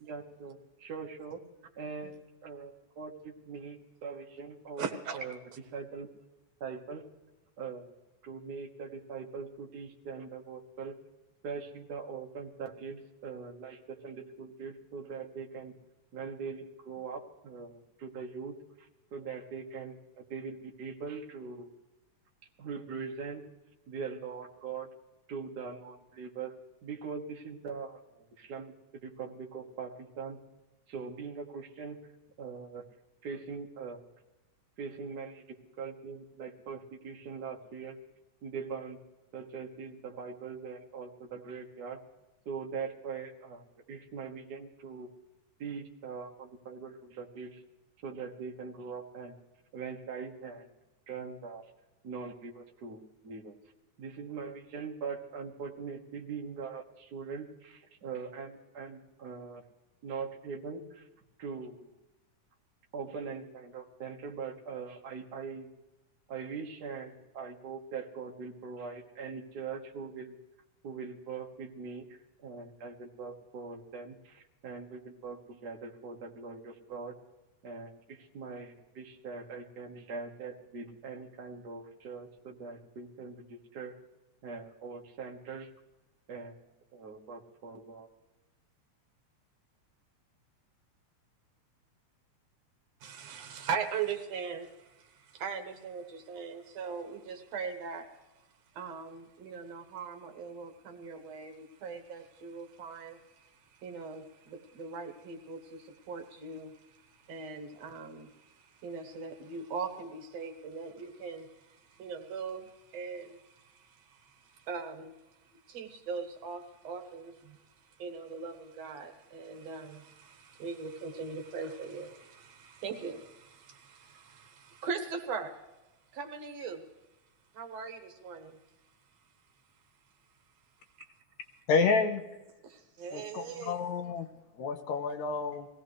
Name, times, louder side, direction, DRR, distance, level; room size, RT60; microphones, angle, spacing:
voice 1, 0.0-1.4 1.8-4.9 5.1-5.4 5.7-6.1 6.6-7.0 7.6-8.0 8.2-10.9 11.4-15.7 16.1-21.7 22.6-23.4 23.9-24.9 25.3-26.5 26.8-28.7 29.0-30.4 30.9-32.0 32.4-32.8 33.2-34.1 34.8-38.0 38.4-39.0 39.3-42.0 42.4-45.1 45.6-47.6 48.0-49.3 49.7-50.8 51.1-51.6 52.0-53.5 54.0-59.6 60.0-61.0 61.4-62.0 62.9-65.8 66.3-70.3 70.8-72.0 72.4-77.1 77.6-83.9 84.4-85.7 86.3-86.6 86.9-88.1, right 5 dB, 45° right, 1 dB, 1.5 m, -42 dB
voice 2, 4.8-5.3 93.0-98.1 98.8-103.5 103.8-106.7 107.3-115.2 115.7-117.6 118.0-125.6 126.1-126.8 127.5-128.6 132.6-133.8, right 5 dB, 65° right, 5 dB, 2.3 m, -40 dB
voice 3, 131.7-132.2 133.1-134.3 134.6-135.7, left 4 dB, 75° left, 7 dB, 2.2 m, -29 dB
21.5 x 16.5 x 3.2 m, 1.1 s
omnidirectional pair, 3.4 m